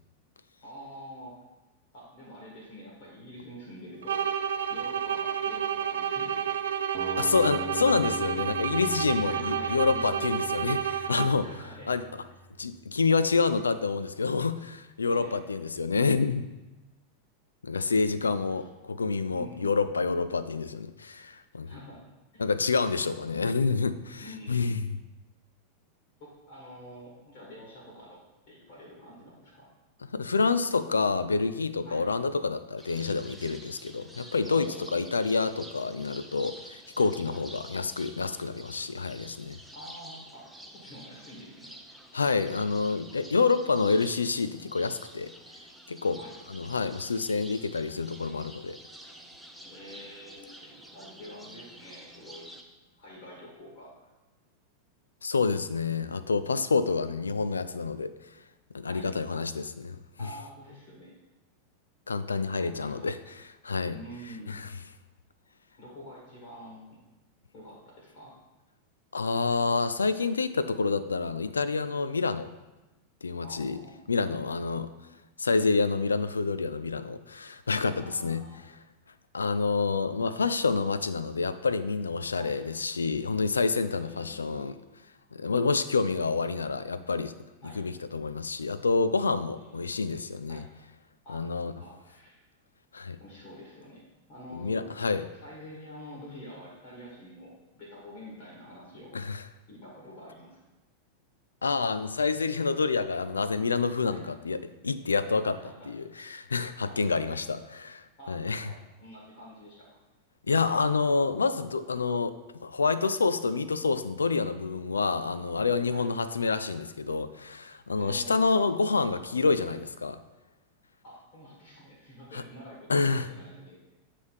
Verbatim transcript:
ああ、あ、でもあれですね、やっぱりイギリスに住んでると、ヨーロッパあ、そうなん、そうなんですよね。なんかイギリス人もヨーロッパって言うんですよね。あの、あ、はい。あち君は違うのかって思うんですけど、ヨーロッパって言うんですよね。なんか政治家も国民もヨーロッパ、ヨーロッパって言うんですよね。なんか違うんでしょうかね。とあの、じゃあ電車とか乗って行かれる感じなんですか？フランスとかベルギーとかオランダとかだったら電車でも行けるんですけど、やっぱりドイツとかイタリアとかになると飛行機の方が安く、安くなりますし、早いですね。ああ、あ、少しも安いですね。はい、あの、えヨーロッパの エルシーシー って結構安くて、結構、あの、はい、数千円で行けたりするところもあるので、えー、感じはですね、すごい海外旅行が。そうですね。あと、パスポートがね、日本のやつなので、ありがたい話ですね。ああ、ですよね。簡単に入れちゃうので、はうーい。ん。どこが一番良かったですか？ああ、最近で行ったところだったら、あの、イタリアのミラノっていう街、ミラノ、あの、サイゼリアのミラノフードリアのミラノが良かったですね。あの、まあ、ファッションの街なので、やっぱりみんなおしゃれですし、本当に最先端のファッション、ももし興味がおありなら、やっぱり行はい。くべきだと思いますし、あと、ご飯も美味しいんですよはい。ね。ああ、の、あ、はい。美味しそうですよね。あミラ、の、はい。サイゼリアのドリアはイタリア人のベタ褒めみたいな話を聞いたことがあります。ああ、あのサイゼリアのドリアがなぜミラノ風なのかって、いや、行ってやっと分かったっていう発見がありました。はい。あ、同じ感じでしたか？いや、あの、まずど、あの、ホワイトソースとミートソースのドリアの部分は、あの、あれは日本の発明らしいんですけど、あの、下えのご飯が黄色いじゃないですか。あ、そうなんですね。すみません。長いこと聞いてないので。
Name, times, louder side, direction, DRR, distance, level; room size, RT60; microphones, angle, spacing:
voice 1, 0.6-1.4 1.9-4.2 4.7-6.4 8.4-8.6 9.3-10.2 11.4-12.0 15.1-15.4 18.5-18.6 19.3-19.7 21.7-22.0 22.3-22.4 24.2-24.7 26.2-28.2 28.5-29.7 31.8-32.0 34.4-35.0 37.3-37.4 39.7-40.5 40.7-41.8 43.2-43.4 46.1-46.4 49.6-52.5 53.0-54.1 56.4-56.6 58.9-59.4 60.2-61.1 62.5-63.1 63.9-64.6 65.8-67.0 67.5-68.3 73.4-74.0 77.8-78.6 82.4-82.6 83.9-84.8 87.6-87.8 89.5-90.0 90.5-90.6 91.2-92.4 93.2-94.8 95.3-99.1 99.7-100.6 104.0-104.2 105.6-105.9 106.9-107.0 108.2-110.0 115.9-116.0 118.0-118.4 121.0-123.8, equal, 45° left, -4 dB, 1.6 m, -47 dB
sound 1, 4.0-11.6, right 8 dB, 65° right, 0.4 m, -30 dB
sound 2, 6.9-13.0, left 1 dB, 40° right, 1.0 m, -41 dB
voice 2, 7.2-11.5 11.9-12.0 12.6-16.4 17.6-18.6 18.9-21.7 22.4-24.8 30.1-39.6 42.1-45.3 45.9-46.2 46.5-48.8 55.2-58.1 58.7-60.0 62.1-63.2 63.6-64.0 64.5-64.6 69.1-72.5 73.2-73.8 74.1-74.9 75.4-78.4 79.3-84.8 85.3-87.3 87.6-90.6 91.3-91.7 92.9-93.2 94.5-95.2 99.1-99.4 101.6-104.6 104.8-108.7 110.5-120.2 122.3-122.4 122.9-123.3, left 4 dB, 75° left, 13 dB, 0.3 m, -28 dB
sound 3, 32.8-52.6, right 1 dB, ahead, 0.6 m, -49 dB
7.7 x 3.3 x 5.4 m, 1.1 s
figure-of-eight pair, 90°, 0 cm